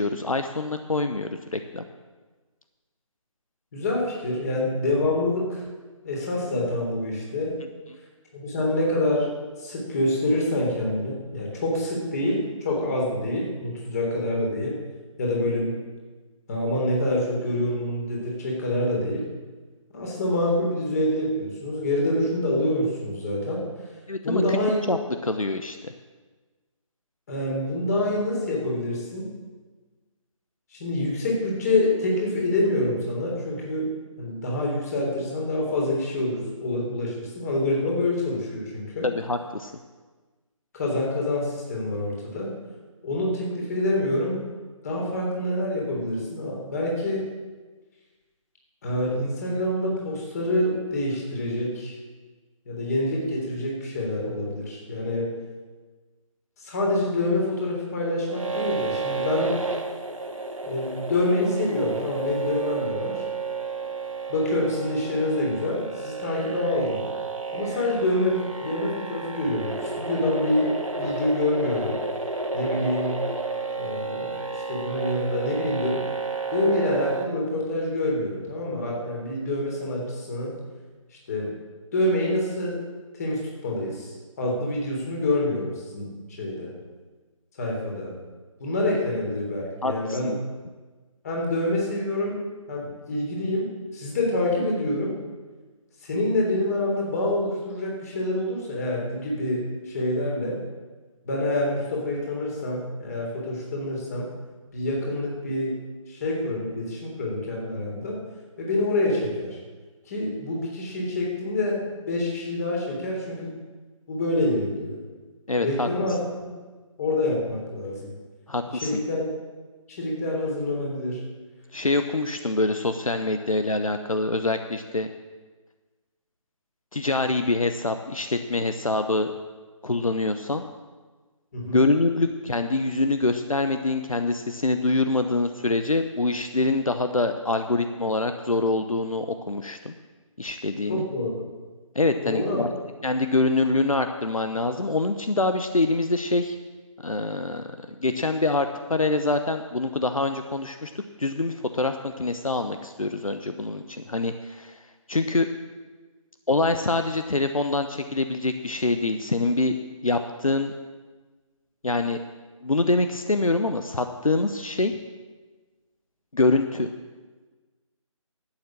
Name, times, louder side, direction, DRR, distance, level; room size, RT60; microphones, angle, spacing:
voice 1, 0.0-1.8 24.1-24.6 24.9-25.0 25.2-25.9 39.0-39.7 89.8-90.4 115.5-115.9 118.5-119.0 121.7-125.1 126.9-129.3 129.8-130.6 131.6-139.9 140.4-141.0 141.9-142.7 143.0-146.6 147.0-147.7 148.0-150.9 151.2-154.8 155.1-155.5 156.5-159.7 160.0-160.7 161.8-162.2 162.6-164.9 166.3-166.9, left 2 dB, 80° left, 7 dB, 0.9 m, -25 dB
voice 2, 3.7-5.6 6.0-7.5 8.3-9.3 9.6-14.7 15.2-15.7 16.5-19.2 19.9-23.6 24.2-24.8 27.3-29.3 30.7-33.9 34.2-39.1 40.7-42.5 43.0-44.4 44.8-47.3 48.8-52.0 52.6-55.3 56.6-59.5 60.6-63.2 64.3-67.0 67.5-72.0 72.5-73.2 73.7-76.1 76.5-80.5 81.3-81.5 81.9-82.8 83.2-86.1 86.4-86.7 87.5-88.1 88.6-90.3 91.2-92.4 92.7-95.1 96.0-100.6 101.2-104.3 104.7-105.7 106.1-108.2 108.6-109.6 110.1-113.5 114.1-115.0 115.6-116.5 117.0-118.1 118.8-119.3 120.0-121.2 131.5-131.8 140.9-141.4 142.2-142.6, left 1 dB, 30° left, -2 dB, 3.4 m, -26 dB
sound 1, 58.3-77.3, right 3 dB, 75° right, 1.7 m, -31 dB
11.5 x 8.9 x 7.4 m, 1.3 s
figure-of-eight pair, 150°, 18 cm